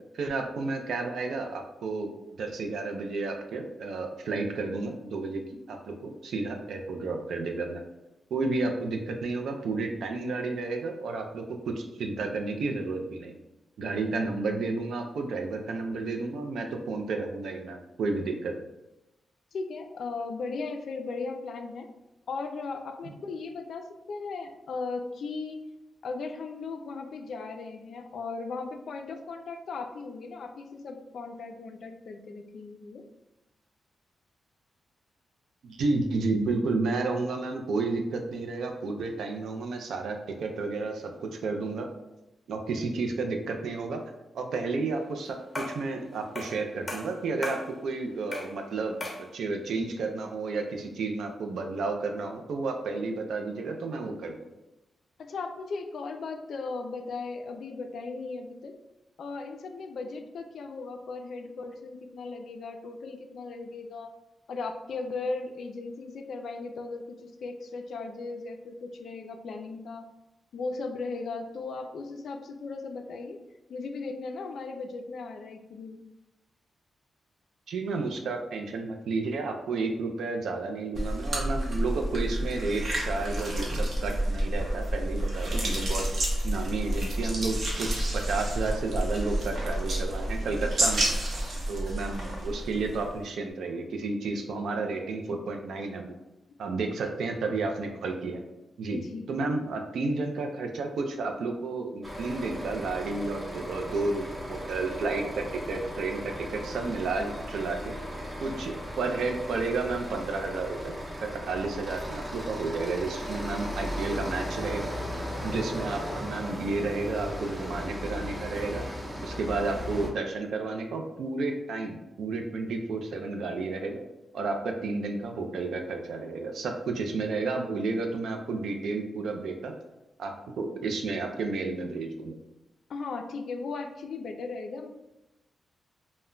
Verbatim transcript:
फिर आपको मैं कैब आएगा आपको दस से ग्यारह बजे आपके फ्लाइट कर दूंगा, दो बजे की आप लोग को सीधा एयरपोर्ट ड्रॉप कर देगा मैं। कोई भी आपको दिक्कत नहीं होगा, पूरे टाइम गाड़ी रहेगा और आप लोग को कुछ चिंता करने की जरूरत भी नहीं। गाड़ी का नंबर दे दूंगा आपको, ड्राइवर का नंबर दे दूंगा, मैं तो फोन पे रहूंगा ही मैम, कोई भी दिक्कत नहीं। ठीक है, अ, बढ़िया है, फिर बढ़िया प्लान है। और अ, आप मेरे को ये बता सकते हैं अ, कि अगर हम लोग वहाँ पे जा रहे हैं और वहाँ पे पॉइंट ऑफ कांटेक्ट तो आप ही होंगे ना, आप ही से सब कांटेक्ट कांटेक्ट करके रखेंगे हम लोग। जी जी जी बिल्कुल, मैं रहूंगा मैम, कोई दिक्कत नहीं रहेगा, पूरे टाइम रहूंगा मैं, सारा टिकट वगैरह सब कुछ कर दूंगा और किसी चीज का दिक्कत नहीं होगा। और पहले ही आपको सब कुछ मैं आपको शेयर कर दूंगा कि अगर आपको कोई अ, मतलब चेंज करना हो या किसी चीज में आपको बदलाव करना हो तो वो आप पहले ही बता दीजिएगा तो मैं वो कर दूंगा। अच्छा, आप मुझे एक और बात अ, बताए, अभी बताई नहीं है अभी तक। अ, इन सब में बजट का क्या होगा, पर हेड पर्सन कितना लगेगा, टोटल कितना लगेगा? और आपके अगर एजेंसी से करवाएंगे तो अगर कुछ उसके एक्स्ट्रा चार्जेस या फिर कुछ रहेगा प्लानिंग का, वो सब रहेगा तो आप उस हिसाब से थोड़ा सा बताइए। मुझे भी देखना है ना हमारे बजट में आ रहा है कि नहीं। जी मैम, उसका आप टेंशन मत लीजिए, आपको एक रुपया ज्यादा नहीं लूंगा मैं। और मैम हम लोग का कोई इसमें रेट चार्ज और ये सब कट नहीं रहता है, पहले ही बता दूं, हम लोग बहुत नामी एजेंसी, हम लोग कुछ पचास हजार से ज्यादा लोग का ट्रैवल करवाए हैं कलकत्ता में। तो मैम उसके लिए तो आप निश्चिंत रहिए, किसी चीज को, हमारा रेटिंग फोर पॉइंट नाइन है मैम, आप देख सकते हैं तभी आपने कॉल किया। जी। जी। तो मैम अ, तीन जन का खर्चा कुछ आप लोग को, तीन दिन का गाड़ी और दो, अ, दो होटल, फ्लाइट का टिकट, ट्रेन का टिकट सब मिला चला के कुछ पर हेड पड़ेगा मैम पंद्रह हजार रुपये, पैंतालीस हजार में आप लोग का हो जाएगा, जिसमें मैम आईपीएल का मैच रहेगा, जिसमें आप मैम ये रहेगा, आपको घुमाने फिराने का रहेगा, उसके बाद आपको दर्शन करवाने का, और पूरे टाइम पूरे ट्वेंटी फोर सेवन गाड़ी रहेगा, और आपका तीन दिन का होटल का खर्चा रहेगा, सब कुछ इसमें रहेगा। आप भूलिएगा तो मैं आपको डिटेल पूरा ब्रेकअप आपको इसमें आपके मेल में भेज दूंगा। हाँ ठीक है, वो एक्चुअली बेटर रहेगा।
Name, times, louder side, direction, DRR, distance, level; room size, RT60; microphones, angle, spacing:
voice 1, 0.1-7.8 8.3-13.4 13.8-18.6 35.6-41.9 42.5-44.0 44.3-49.0 49.3-54.4 77.7-86.0 86.4-91.2 91.7-96.2 96.6-98.4 98.8-99.0 99.3-108.0 108.4-114.9 115.4-118.9 119.2-124.0 124.3-129.7 130.2-132.3, right 3 dB, 85° right, 4 dB, 0.4 m, -31 dB
voice 2, 19.5-21.9 22.3-25.6 26.0-33.0 55.2-58.7 59.2-64.1 64.5-70.0 70.5-73.4 73.7-76.0 96.8-96.9 98.9-99.3 132.9-134.9, left 3 dB, 75° left, 5 dB, 0.3 m, -37 dB
metal laser, 45.5-45.9 46.4-46.6 46.9-47.7 48.3-48.6 49.0-49.3, left 2 dB, 30° left, 0.8 m, -36 dB
sound 1, 81.0-93.2, right 1 dB, 55° right, 0.8 m, -29 dB
sound 2, 102.0-120.1, equal, 10° right, 0.6 m, -36 dB
2.2 x 2.1 x 3.7 m, 0.96 s
cardioid pair, 90°, 0 cm